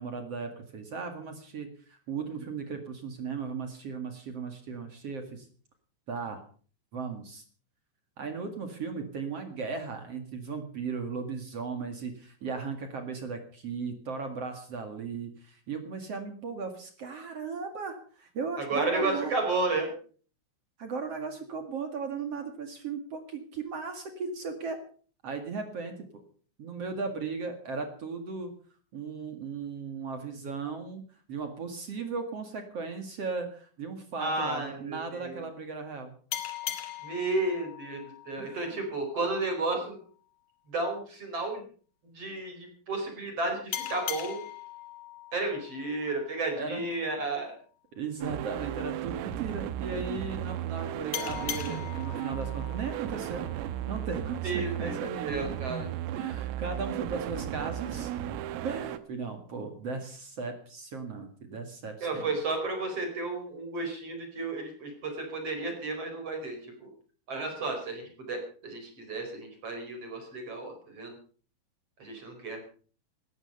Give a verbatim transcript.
namorada da época fez, ah, vamos assistir o último filme de Crepúsculo no cinema, vamos assistir, vamos assistir, vamos assistir, vamos assistir. Eu fiz, tá, vamos. Aí no último filme tem uma guerra entre vampiros, lobisomens, e, e arranca a cabeça daqui, tora braços dali. E eu comecei a me empolgar, eu fiz, caramba! Eu Agora o negócio fica bom, né? Agora o negócio ficou bom, eu tava dando nada pra esse filme, pô, que, que massa, que não sei o que. Aí de repente, pô, no meio da briga, era tudo... Um, um, uma visão de uma possível consequência de um fato. Ah, nada Deus. Daquela briga era real. Meu Deus do céu. Então, tipo, quando o negócio dá um sinal de, de possibilidade de ficar bom, era mentira, pegadinha. Era... Exatamente, era tudo mentira. E aí, na, na briga, a briga, no final das contas, nem aconteceu. Não teve acontecido. Sim, cara. Cada um foi para suas casas. Não, pô, decepcionante, decepcionante. Não, foi só pra você ter um, um gostinho do que ele, você poderia ter, mas não vai ter. Tipo, olha só, se a gente puder, se a gente quisesse, a gente faria um negócio legal, ó, tá vendo? A gente não quer.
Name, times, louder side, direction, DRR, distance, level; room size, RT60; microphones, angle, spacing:
voice 1, 0.0-5.5 6.1-6.4 6.9-7.4 8.2-19.3 20.8-24.8 25.2-26.2 26.6-28.5 28.9-31.0 31.3-36.1 38.4-38.8 46.6-46.8 48.0-53.5 53.9-55.5 56.1-58.1 58.6-62.3, right 5 dB, 55° right, 6 dB, 1.7 m, -36 dB
voice 2, 18.6-19.9 34.2-35.4 37.0-40.0 40.7-41.6 42.1-44.4 45.3-47.6 54.4-55.0 55.2-55.9 62.0-66.9 67.3-71.1 72.0-72.6, right 2 dB, 30° right, 4 dB, 5.1 m, -32 dB
sound 1, 36.3-39.5 43.7-46.9 51.1-54.1, left 11 dB, 75° left, 1.7 m, -40 dB
sound 2, 48.2-59.0, right 12 dB, 90° right, 3.7 m, -35 dB
18.5 x 13.5 x 5.5 m, 0.43 s
omnidirectional pair, 5.8 m